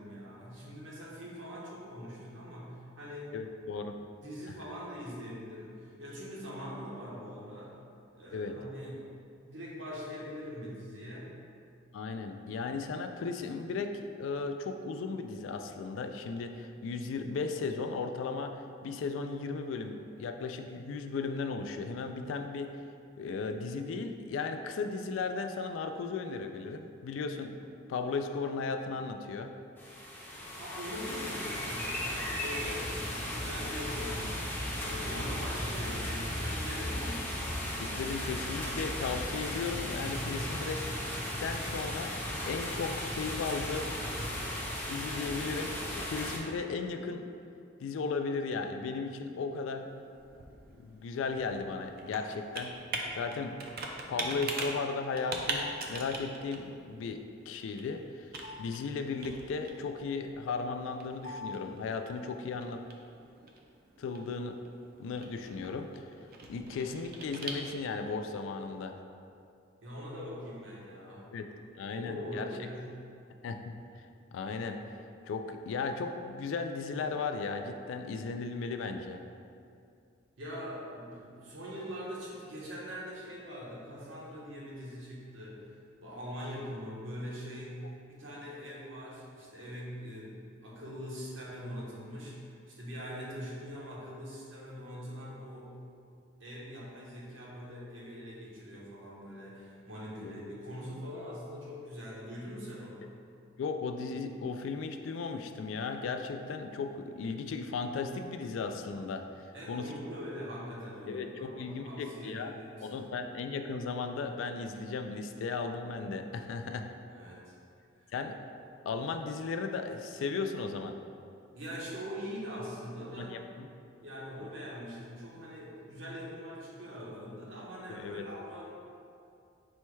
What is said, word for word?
Ya, şimdi mesela film falan çok konuştuk ama hani Evet, doğru. dizi falan da izleyebilirim. Ya çünkü zamanım da var bu ara. Ee, Evet. Hani direkt başlayabilirim bir diziye. Aynen. Yani sana Prison Break e, çok uzun bir dizi aslında. Şimdi yüz yirmi beş sezon, ortalama bir sezon yirmi bölüm, yaklaşık yüz bölümden oluşuyor. Hemen biten bir e, dizi değil. Yani kısa dizilerden sana Narkoz'u önerebilirim. Biliyorsun, Pablo Escobar'ın hayatını anlatıyor. Anladım. Ee, Yani izledim. İzledin mi? İzledim, kesinlikle tavsiye ediyorum. Yani Prison Break bittikten sonra en çok keyif aldığım dizi diyebilirim. Prison Break'e en yakın dizi olabilir yani. Benim için o kadar güzel geldi bana gerçekten. Zaten Pablo Escobar da hayatını merak ettiğim bir kişiydi. Diziyle birlikte çok iyi harmanlandığını düşünüyorum. Hayatını çok iyi anlatıldığını düşünüyorum. Kesinlikle izlemelisin yani boş zamanında. Ya ona da bakayım ben ya. Evet, Olur aynen gerçek. olabilir. Aynen. Çok ya, çok güzel diziler var ya, cidden izlenilmeli bence. Ya son yıllarda çıktı. Geçenlerde şey vardı. Cassandra diye bir dizi çıktı. Bu Alman yapımı. Böyle şey, bir tane ev var. İşte eve e, akıllı sistemle donatılmış. İşte bir aile taşınıyor ama akıllı sistemle donatılan o ev, yapay zeka böyle evi ele geçiriyor falan, böyle manipüle ediyor. Konusu falan aslında çok güzeldi. Duydun mu sen onu? Yok, o dizi, o filmi hiç duymamıştım ya. Gerçekten çok ilgi çekici, fantastik bir dizi aslında. E, Konusu kurgu çok, öyle hakikaten evet, o. çok O ilgimi çekti tavsiye ya. edebilirim Onu sana. ben en yakın zamanda ben izleyeceğim. Listeye aldım ben de. Evet. Sen Alman dizilerini de seviyorsun o zaman. Ya işte o iyiydi aslında Alman da, yapımı. yani onu beğenmiştim. Çok hani güzel yapımlar çıkıyor aralarında da, ama ne böyle Evet. Alman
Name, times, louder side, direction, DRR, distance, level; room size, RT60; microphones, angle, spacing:
voice 1, 0.0-3.3 4.2-7.7 8.1-9.1 9.4-11.3 30.6-34.5 34.8-37.3 69.8-71.3 71.9-72.9 80.4-85.7 86.0-95.8 96.4-103.1 109.5-113.1 117.1-117.6 118.0-118.1 121.5-123.3 124.0-128.9, equal, 75° right, -5 dB, 1.0 m, -42 dB
voice 2, 3.3-4.0 8.3-8.6 11.9-22.7 23.2-27.5 27.9-29.5 35.2-35.3 37.8-40.8 41.4-42.1 42.4-43.9 44.3-44.5 44.9-47.3 47.8-49.9 50.7-52.7 53.2-53.5 54.1-58.3 58.6-62.8 64.0-64.6 65.0-65.9 66.5-69.0 71.3-72.5 73.4-73.7 74.3-74.8 75.3-79.2 100.2-100.3 103.6-109.9 111.1-112.5 112.8-116.9 118.1-118.3 118.9-120.9 123.2-123.6 127.9-128.2, left 4 dB, 80° left, 6 dB, 0.3 m, -36 dB
sound 1, 29.8-46.4, left 1 dB, 10° left, 0.5 m, -36 dB
Computer keyboard, 49.8-68.1, right 2 dB, 50° right, 0.4 m, -42 dB
4.3 x 2.2 x 4.5 m, 2.4 s
head